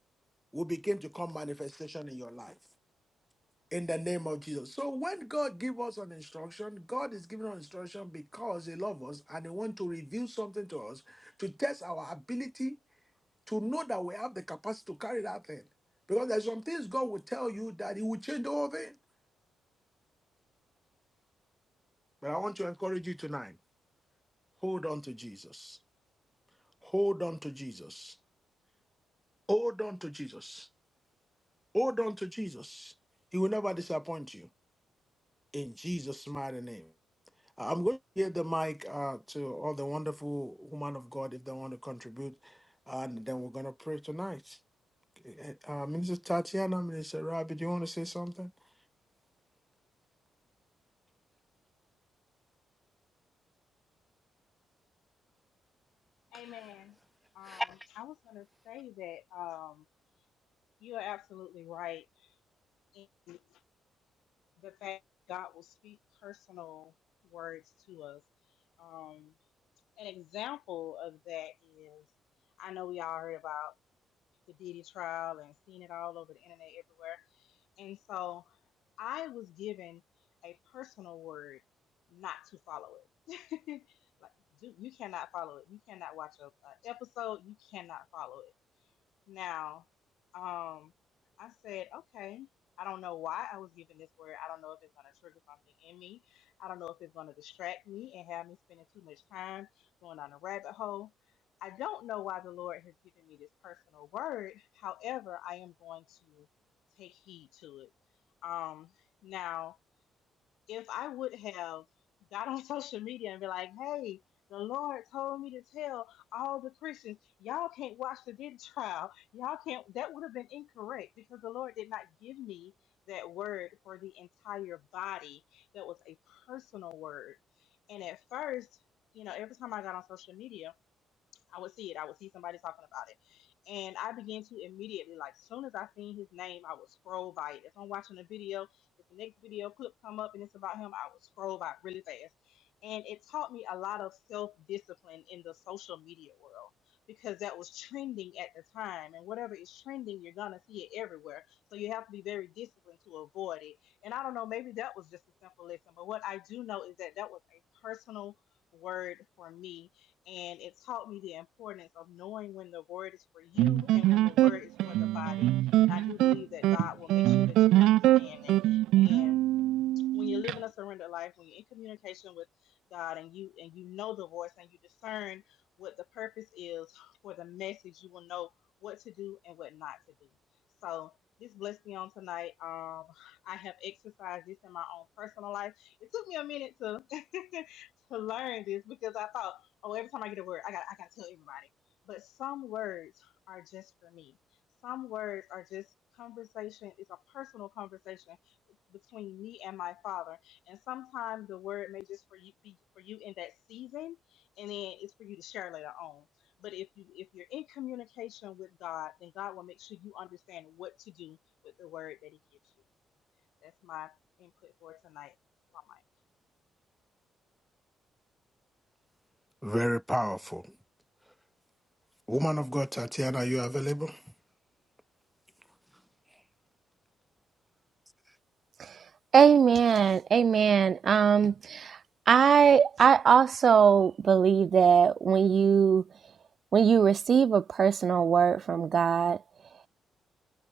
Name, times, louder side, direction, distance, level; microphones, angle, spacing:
voice 1, 0.5-2.5 3.7-12.8 13.5-15.6 16.1-19.0 22.2-23.6 24.6-25.8 26.8-28.1 29.5-30.7 31.7-32.9 33.3-34.5 35.5-36.9 37.6-42.5 42.9-44.6 45.2-48.5 56.5-56.6 57.4-57.7 219.6-220.8 222.3-224.2, equal, ahead, 3.8 m, -35 dB
voice 2, 56.3-57.0 57.3-59.8 60.8-62.1 62.9-63.4 64.6-65.0 65.3-66.9 67.3-68.2 68.8-69.3 70.0-72.0 72.6-73.7 74.5-77.2 77.8-78.4 79.0-80.0 80.4-81.6 82.1-83.9 84.2-84.3 84.6-88.5 89.3-89.8 90.3-90.9 91.4-92.5 92.8-99.7 100.0-101.1 101.6-106.5 107.0-107.9 108.4-108.9 109.2-109.8 110.7-111.9 112.3-114.2 114.5-122.7 123.1-127.4 127.9-128.7 129.1-130.7 131.5-138.7 139.1-146.7 147.1-158.3 158.7-169.4 170.0-174.8 175.0-175.4 175.8-178.5 178.8-180.3 180.8-181.1 181.4-191.7 192.1-194.4 194.8-198.4 198.9-206.2 206.6-211.4 211.6-212.4 213.6-215.3 215.7-216.0, left 14 dB, 85° left, 6.0 m, -42 dB
sound 1, 163.6-170.6, right 15 dB, 90° right, 2.7 m, -24 dB
voice 3, 229.3-231.8 232.3-236.0 236.7-239.4, right 7 dB, 50° right, 0.5 m, -21 dB
cardioid pair, 90°, 0 cm